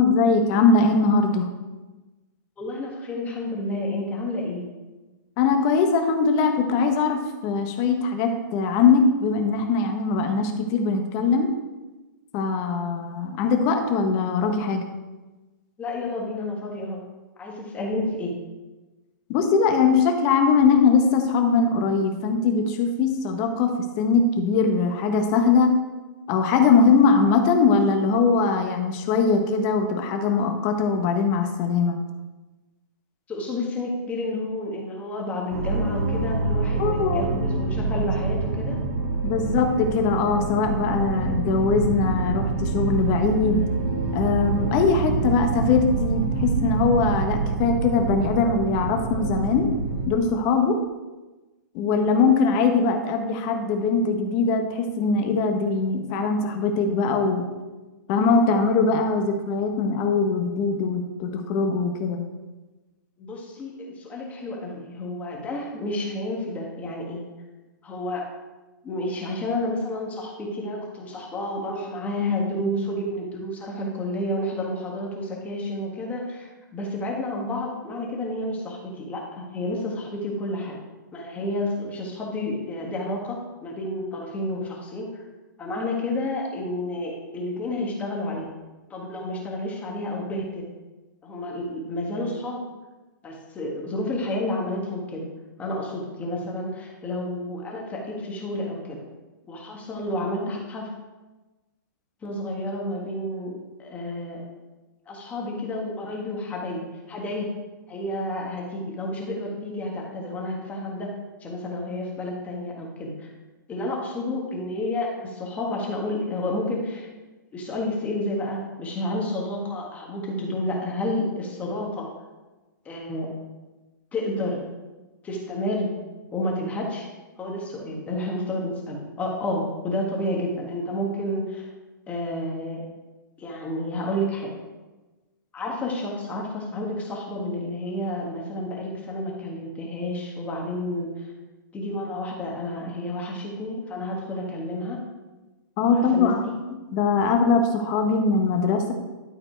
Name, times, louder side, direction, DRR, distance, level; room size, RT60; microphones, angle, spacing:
voice 1, 0.0-1.5 5.4-11.5 12.3-14.9 19.3-25.7 26.3-32.0 36.8-37.2 39.2-43.7 44.1-49.7 50.1-50.8 51.7-57.4 58.1-62.3 145.8-146.4 146.9-148.9, left 4 dB, 30° left, 5 dB, 1.2 m, -21 dB
voice 2, 2.6-4.6 15.8-17.0 17.4-18.3 33.3-38.8 63.2-67.2 67.8-68.3 68.8-80.8 81.1-85.2 85.6-88.5 88.9-90.6 91.2-92.6 93.2-95.3 95.6-99.0 99.5-100.9 102.2-104.4 105.1-106.8 107.1-107.5 107.9-111.1 111.4-113.3 113.7-117.1 117.5-122.1 122.8-123.3 124.1-124.6 125.2-125.9 126.3-127.1 127.4-131.7 132.1-132.8 133.4-134.5 135.5-141.3 141.7-145.0 145.9-146.5, left 1 dB, 15° left, -1 dB, 1.6 m, -30 dB
sound 1, 35.5-50.1, right 3 dB, 40° right, 1.6 m, -26 dB
12.0 x 4.3 x 4.5 m, 1.2 s
hypercardioid pair, 150°, 11 cm